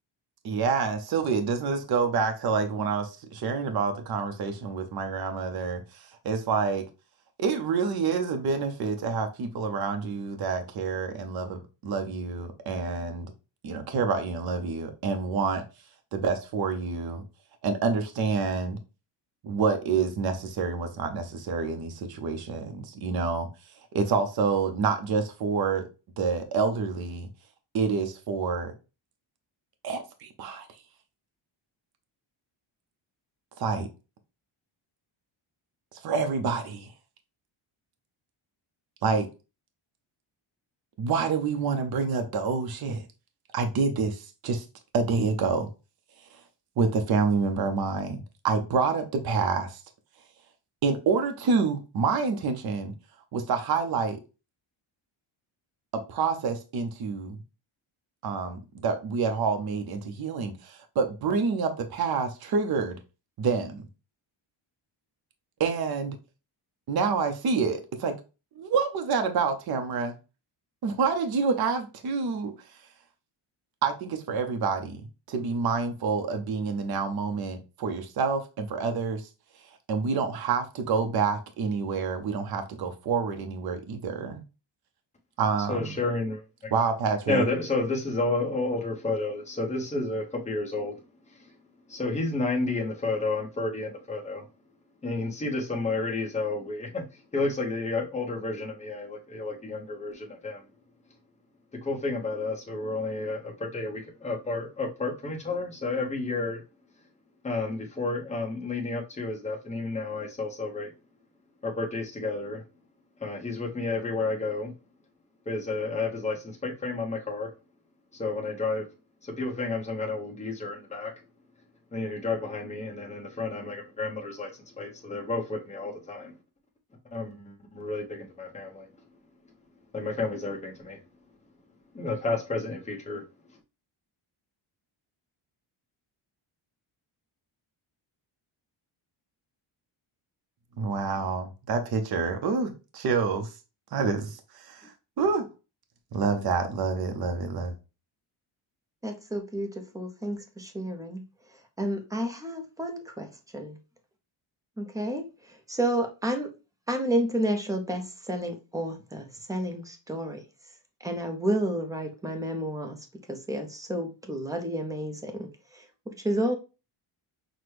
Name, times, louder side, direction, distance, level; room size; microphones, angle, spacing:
voice 1, 0.4-6.9 7.4-13.3 13.6-15.6 16.1-17.2 17.6-18.8 19.4-23.5 23.9-25.9 26.2-27.3 27.7-28.7 29.8-30.7 33.6-33.9 35.9-36.9 39.0-39.3 41.0-43.1 43.5-44.7 44.9-45.7 46.8-49.8 50.8-52.9 53.3-54.2 55.9-57.4 58.2-63.0 63.4-63.9 65.6-66.2 66.9-68.2 68.6-70.2 70.8-72.5 73.8-79.3 79.9-84.4 85.4-85.9 86.7-87.5 140.8-143.5 143.9-145.5 146.1-147.7, right 5 dB, 45° right, 0.7 m, -28 dB
voice 2, 85.7-86.7 87.3-91.0 91.3-91.5 91.9-94.5 95.0-100.6 101.8-106.6 107.4-110.9 111.6-112.6 113.2-114.7 115.5-117.5 118.1-118.9 119.2-121.1 121.9-126.3 127.1-128.9 129.9-131.0 131.9-133.2, left 3 dB, 15° left, 0.8 m, -31 dB
voice 3, 149.0-149.7 149.9-151.2 151.8-153.3 153.5-153.8 154.8-155.2 155.7-156.5 156.9-160.4 161.0-163.0 163.3-165.5 166.2-166.5, right 1 dB, 5° right, 0.5 m, -30 dB
6.0 x 2.2 x 3.2 m
wide cardioid pair, 175°, 50 cm